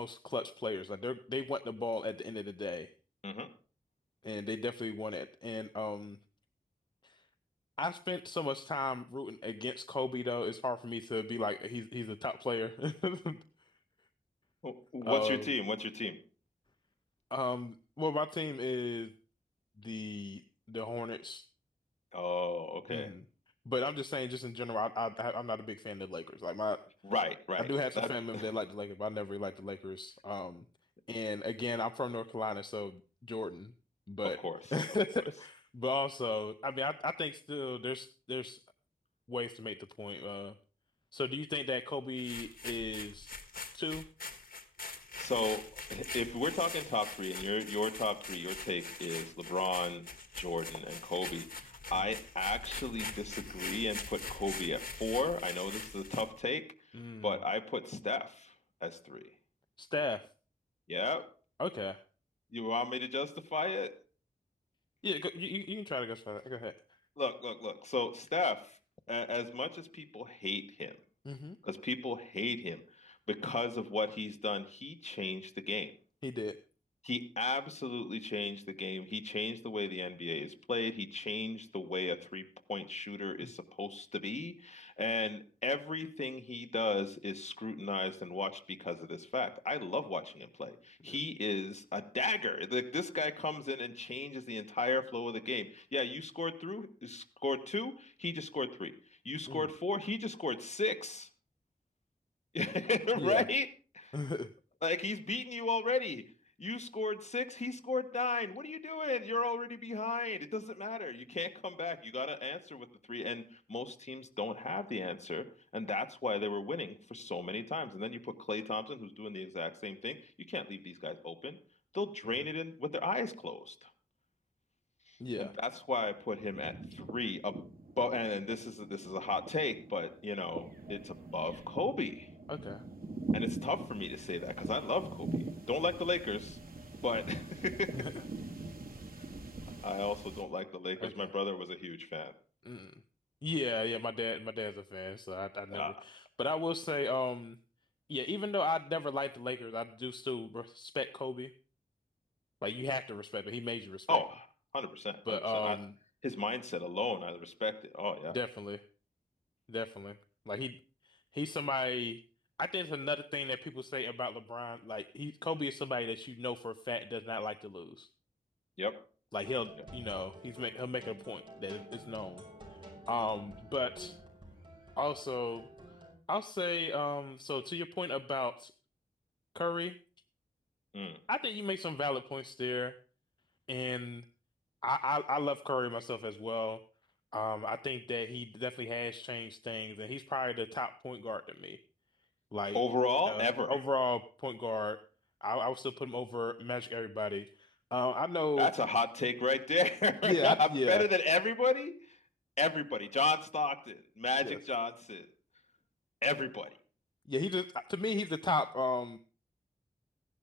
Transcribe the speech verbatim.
most clutch players. Like they they want the ball at the end of the day, mm-hmm. and they definitely want it. And um, I spent so much time rooting against Kobe, though. It's hard for me to be like he's he's a top player. What's um, your team? What's your team? Um, well, my team is the the Hornets. Oh, okay. Mm. But I'm just saying, just in general, I, I I'm not a big fan of the Lakers. Like my right, right. I do have some family members that like the Lakers, but I never really liked the Lakers. Um, and again, I'm from North Carolina, so Jordan. But of course, of course. But also, I mean, I, I think still there's there's ways to make the point. Uh, so, do you think that Kobe is two? So, if we're talking top three, and your your top three, your take is LeBron, Jordan, and Kobe. I actually disagree and put Kobe at four. I know this is a tough take, mm. but I put Steph as three. Steph? Yeah. Okay. You want me to justify it? Yeah, go, you, you can try to justify it. Go ahead. Look, look, look. So Steph, as much as people hate him, because mm-hmm. people hate him because of what he's done, he changed the game. He did. He absolutely changed the game. He changed the way the N B A is played. He changed the way a three-point shooter is supposed to be. And everything he does is scrutinized and watched because of this fact. I love watching him play. He is a dagger. Like, this guy comes in and changes the entire flow of the game. Yeah, you scored through, scored two, he just scored three. You scored four, he just scored six. Right? Like, he's beaten you already. You scored six, he scored nine. What are you doing? You're already behind. It doesn't matter. You can't come back. You got to answer with the three. And most teams don't have the answer. And that's why they were winning for so many times. And then you put Klay Thompson, who's doing the exact same thing. You can't leave these guys open. They'll drain it in with their eyes closed. Yeah. And that's why I put him at three. Above, and this is, a, this is a hot take, but, you know, it's above Kobe. Okay. And it's tough for me to say that because I love Kobe. Don't like the Lakers, but I also don't like the Lakers. Okay. My brother was a huge fan. Mm. Yeah, yeah. My dad, my dad's a fan, so I, I never. Ah. But I will say, um, yeah. Even though I never liked the Lakers, I do still respect Kobe. Like you have to respect him. He made you respect. Oh, one hundred percent. But um, I, his mindset alone, I respect it. Oh yeah, definitely, definitely. Like he, he's somebody. I think it's another thing that people say about LeBron. Like he, Kobe is somebody that you know for a fact does not like to lose. Yep. Like he'll, yep. you know, he's make, he'll make a point that it's known. Um, but also, I'll say, um, so to your point about Curry, mm. I think you make some valid points there, and I, I, I love Curry myself as well. Um, I think that he definitely has changed things, and he's probably the top point guard to me. Like overall, uh, ever overall point guard, I, I would still put him over Magic everybody. Uh, I know that's a hot take right there. Yeah, I'm yeah. better than everybody. Everybody, John Stockton, Magic yes. Johnson, everybody. Yeah, he just to me he's the top um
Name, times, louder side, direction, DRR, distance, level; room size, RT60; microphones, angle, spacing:
voice 1, 0.0-2.9 4.2-6.2 7.0-7.2 7.8-13.4 15.0-15.5 17.3-19.1 19.8-20.4 20.7-21.4 22.9-23.2 23.7-26.8 27.7-30.6 31.1-33.0 33.3-33.7 34.1-34.4 34.7-38.6 39.3-40.5 41.1-43.3 43.7-44.0 56.9-57.3 59.8-60.3 61.6-62.0 65.0-66.7 71.3-71.6 76.2-76.6 91.1-91.2 99.5-99.7 103.2-103.4 104.1-104.5 125.2-125.5 132.5-132.8 138.0-138.1 141.0-141.3 142.6-142.9 143.4-147.6 148.1-151.5 152.6-154.2 155.3-155.9 158.3-158.8 159.7-160.2 160.5-160.8 161.1-162.2 162.6-168.1 169.3-172.4 173.1-174.2 175.0-175.6 176.3-178.7 179.5-179.9 181.3-182.9 183.7-184.2 184.8-186.8 187.3-191.8 192.5-192.8 193.3-195.0 195.4-198.7 200.3-201.0 204.4-204.6 207.3-209.2, left 3 dB, 30° left, 11 dB, 0.6 m, -36 dB
voice 2, 14.6-16.2 22.1-23.1 27.0-27.7 27.9-28.1 28.3-28.5 34.4-34.8 44.8-50.0 50.3-56.6 57.2-58.5 58.8-59.2 60.9-61.2 62.5-63.9 67.2-68.8 69.1-70.9 71.6-75.9 77.0-82.4 82.7-98.9 99.2-101.3 102.5-103.7 103.9-104.2 104.8-106.2 106.6-115.4 115.7-121.6 121.9-123.9 125.4-127.6 128.0-132.3 133.3-135.4 135.7-136.6 137.0-137.9 139.8-142.3 145.7-145.9 154.1-154.5 154.7-155.8 156.2-158.4 168.8-168.9 180.9-181.2 192.7-193.8 198.6-202.2 202.6-205.3 206.2-206.7, left 3 dB, 50° left, 8 dB, 1.4 m, -35 dB
sound 1, 42.2-56.4, left 3 dB, 80° left, 1.8 m, -44 dB
sound 2, 125.3-125.9 126.2-140.4, right 2 dB, 80° right, 2.2 m, -43 dB
sound 3, 169.4-176.1, right 1 dB, 35° right, 6.2 m, -51 dB
16.0 x 11.5 x 3.7 m, 0.37 s
wide cardioid pair, 70°, 15 cm